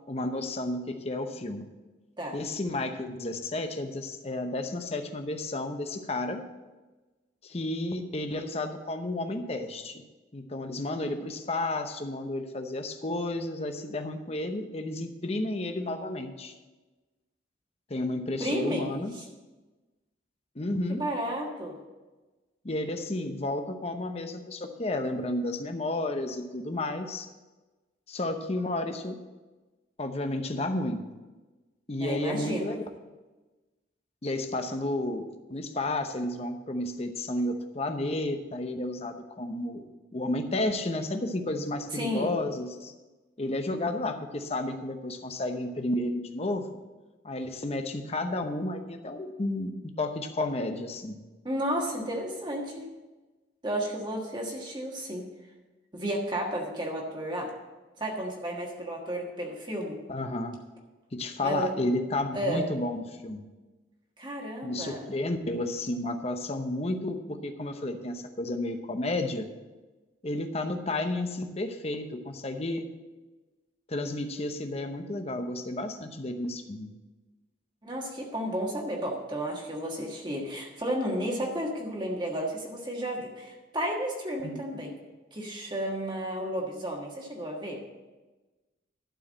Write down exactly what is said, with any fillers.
uma noção do que, que é o filme. Tá. Esse Michael dezessete é a décima sétima versão desse cara, que ele é usado como um homem-teste. Então, eles mandam ele para o espaço, mandam ele fazer as coisas, aí se der ruim com ele, eles imprimem ele novamente. Tem uma impressora Imprime? humana. Uhum. Que barato! E ele, assim, volta como a mesma pessoa que é, lembrando das memórias e tudo mais. Só que uma hora isso, obviamente, dá ruim. E é, aí imagina. É muito legal. E aí se passa no, no espaço, eles vão para uma expedição em outro planeta, ele é usado como o homem-teste, né? Sempre assim, coisas mais perigosas. Sim. Ele é jogado lá, porque sabem que depois conseguem imprimir ele de novo. Aí ele se mete em cada uma, e tem até um, um, um toque de comédia, assim. Nossa, interessante. Eu acho que eu vou assistir, sim. Vi a capa, vi que era o ator lá. Sabe quando você vai mais pelo ator que pelo filme? Aham. Uhum. E te falar, eu... ele tá é. muito bom no filme. Caramba! Me surpreendeu, assim, uma atuação muito... Porque, como eu falei, tem essa coisa meio comédia. Ele tá no timing, assim, perfeito. Consegue transmitir essa ideia muito legal. Eu gostei bastante dele nesse filme. Nossa, que bom, bom saber. Bom, então acho que eu vou assistir. Falando nisso, a coisa que eu lembrei agora, não sei se você já viu. Tá aí no streaming também, que chama O Lobisomem. Você chegou a ver?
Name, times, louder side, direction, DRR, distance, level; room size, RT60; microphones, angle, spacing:
voice 1, 0.1-1.7 2.3-6.4 7.4-10.0 10.3-16.5 17.9-19.1 20.6-21.0 22.6-27.3 28.1-29.2 30.0-31.0 31.9-32.8 34.2-39.8 40.1-42.9 43.4-46.7 47.2-51.2 60.1-60.6 61.1-63.5 64.6-69.5 70.2-72.9 73.9-76.9 84.4-84.6, left 2 dB, 35° left, 6 dB, 0.8 m, -32 dB
voice 2, 18.4-18.9 19.1-19.2 20.9-21.8 32.0-32.8 41.9-42.3 51.4-52.9 53.6-55.2 55.9-57.5 58.0-60.0 61.4-61.7 62.3-62.6 64.2-65.1 77.8-85.0 85.3-87.8, equal, 25° right, -1 dB, 1.4 m, -32 dB
12.0 x 4.7 x 7.6 m, 1.2 s
head